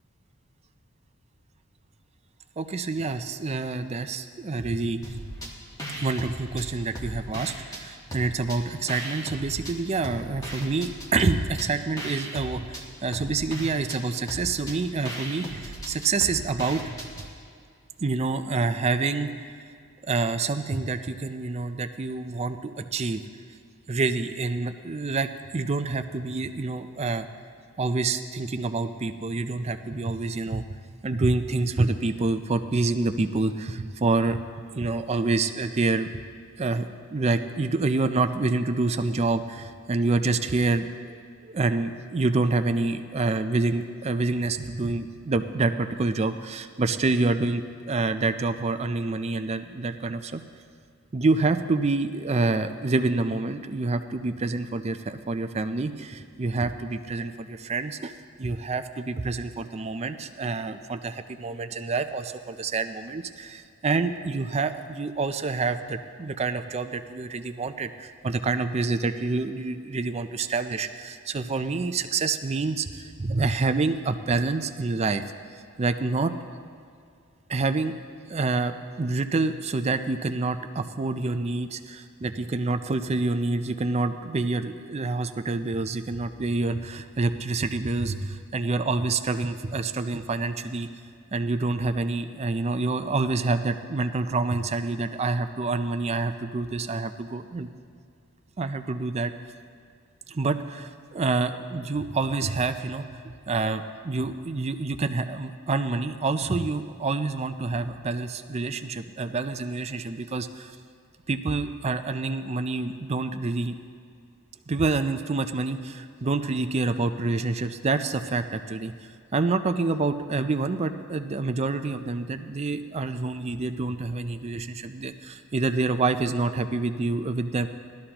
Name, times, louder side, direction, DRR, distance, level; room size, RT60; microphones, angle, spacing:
voice 1, 2.6-5.0 6.0-16.8 18.0-19.5 20.1-23.2 23.9-27.3 27.8-30.6 31.0-34.4 34.8-36.1 36.6-41.2 41.5-47.6 47.9-50.4 51.1-75.2 75.8-76.3 77.5-77.9 78.3-90.9 91.3-97.7 98.6-99.3 100.3-110.7 111.3-113.7 114.7-118.9 119.3-127.7, right 3 dB, 30° right, 9 dB, 0.4 m, -27 dB
sound 1, 5.0-5.5 5.8-7.8 8.1-9.7 10.0-17.3, equal, 15° left, 1.4 m, -37 dB
17.5 x 13.0 x 2.9 m, 2.3 s
head